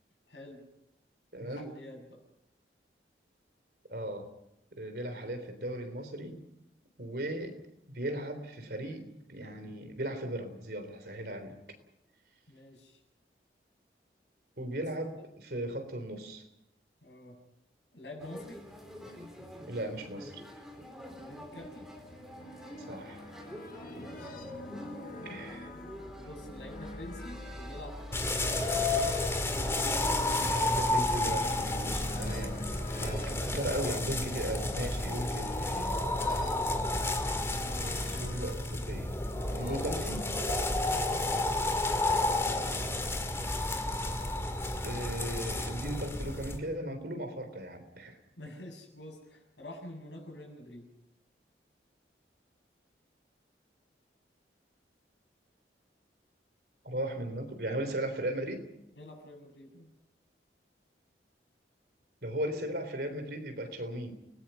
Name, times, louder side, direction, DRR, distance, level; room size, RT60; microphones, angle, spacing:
voice 1, 0.3-0.6 1.4-2.2 5.2-5.3 12.5-13.0 14.8-14.9 17.0-17.4 17.9-18.7 21.2-21.9 23.8-24.8 26.1-28.6 34.5-35.0 35.6-36.7 40.8-43.5 48.4-50.9 58.9-59.9, left 1 dB, 80° left, 2 dB, 7.3 m, -48 dB
voice 2, 1.3-1.7 3.9-4.3 4.8-6.4 7.0-7.6 7.9-11.6 14.6-16.4 19.7-20.4 22.9-23.2 24.0-24.1 25.2-25.7 30.4-32.6 33.0-35.5 38.1-39.2 39.5-40.3 44.8-48.2 56.8-58.7 62.2-64.1, right 1 dB, 60° right, 7 dB, 3.7 m, -37 dB
sound 1, 18.2-33.8, equal, ahead, 3.8 m, -47 dB
sound 2, 21.6-39.8, left 1 dB, 50° left, 1.9 m, -45 dB
sound 3, 28.1-46.6, left 2 dB, 15° left, 2.1 m, -31 dB
30.0 x 19.5 x 5.7 m, 0.80 s
head